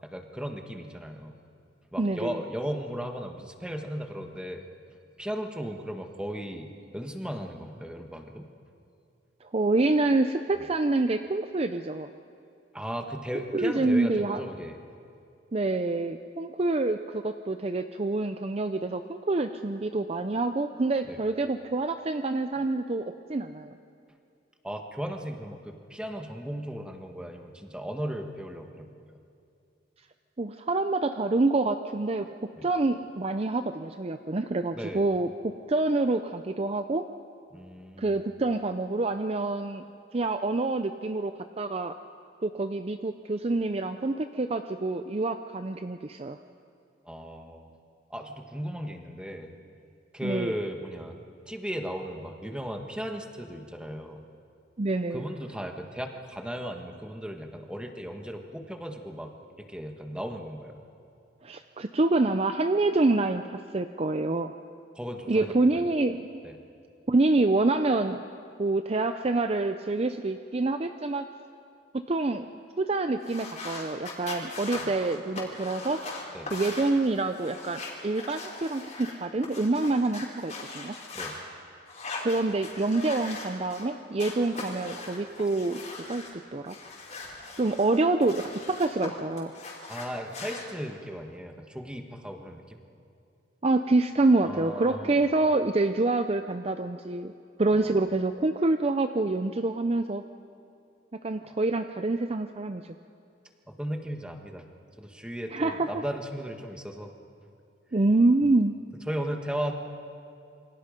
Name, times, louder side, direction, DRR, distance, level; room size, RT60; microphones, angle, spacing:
voice 1, 0.0-1.3 1.9-4.6 5.2-8.5 12.7-14.8 21.1-21.2 24.6-28.9 32.6-32.7 34.7-35.0 37.5-38.2 47.0-47.8 48.1-49.5 50.1-51.2 51.5-54.2 55.1-60.8 64.9-65.8 66.4-66.6 74.8-74.9 76.3-76.5 81.1-81.4 89.9-92.8 94.4-95.2 97.7-98.0 103.7-104.6 105.0-107.1 109.1-109.7, equal, 5° right, 3 dB, 1.5 m, -36 dB
voice 2, 2.0-2.4 9.5-12.1 13.3-14.4 15.5-23.8 30.4-32.3 32.6-37.1 38.0-39.8 40.1-42.0 42.4-46.4 50.2-50.5 54.8-55.3 61.4-64.5 65.3-66.4 67.1-68.2 68.6-71.3 71.9-72.5 72.8-76.0 76.5-81.0 82.2-85.8 86.1-86.8 87.6-89.5 93.6-97.3 97.6-100.2 101.2-103.0 105.5-105.9 107.9-108.8, right 2 dB, 35° right, 8 dB, 0.5 m, -27 dB
sound 1, 73.2-81.3 81.9-83.9 84.2-86.3 86.7-89.1 89.4-90.6, left 3 dB, 40° left, 4.6 m, -40 dB
28.0 x 24.5 x 5.3 m, 2.5 s
head